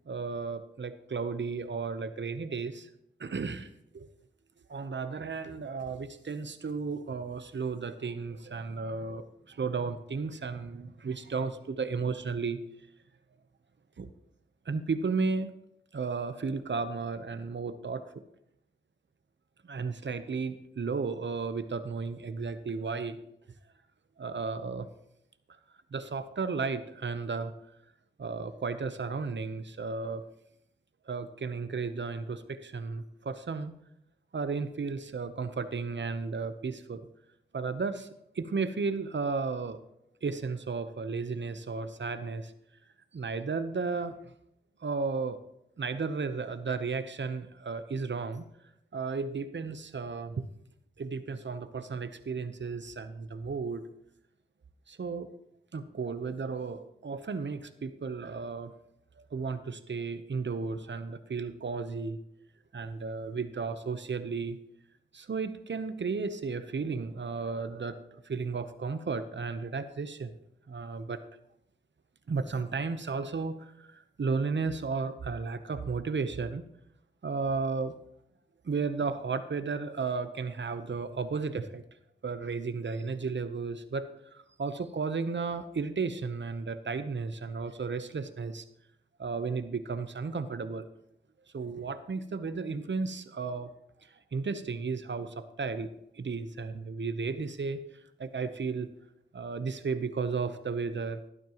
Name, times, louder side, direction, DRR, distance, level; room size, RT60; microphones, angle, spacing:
voice 1, 0.1-2.9 3.2-3.7 3.9-4.1 4.7-12.6 14.0-14.1 14.7-15.5 15.9-18.1 19.6-23.2 24.2-24.9 25.9-27.5 28.2-30.3 31.1-33.7 34.3-37.1 37.5-38.1 38.3-39.8 40.2-42.5 43.1-44.1 44.8-45.4 45.8-48.5 48.9-50.5 51.0-53.8 54.9-55.3 55.7-58.7 59.2-62.2 62.7-64.6 65.1-70.4 70.7-71.2 72.3-76.6 77.2-78.0 78.6-81.8 82.2-88.6 89.2-90.9 91.5-93.7 94.1-97.8 98.2-98.9 99.3-101.2, right 4 dB, 60° right, 11 dB, 0.9 m, -34 dB
12.5 x 12.0 x 3.0 m, 0.78 s
cardioid pair, 45°, 21 cm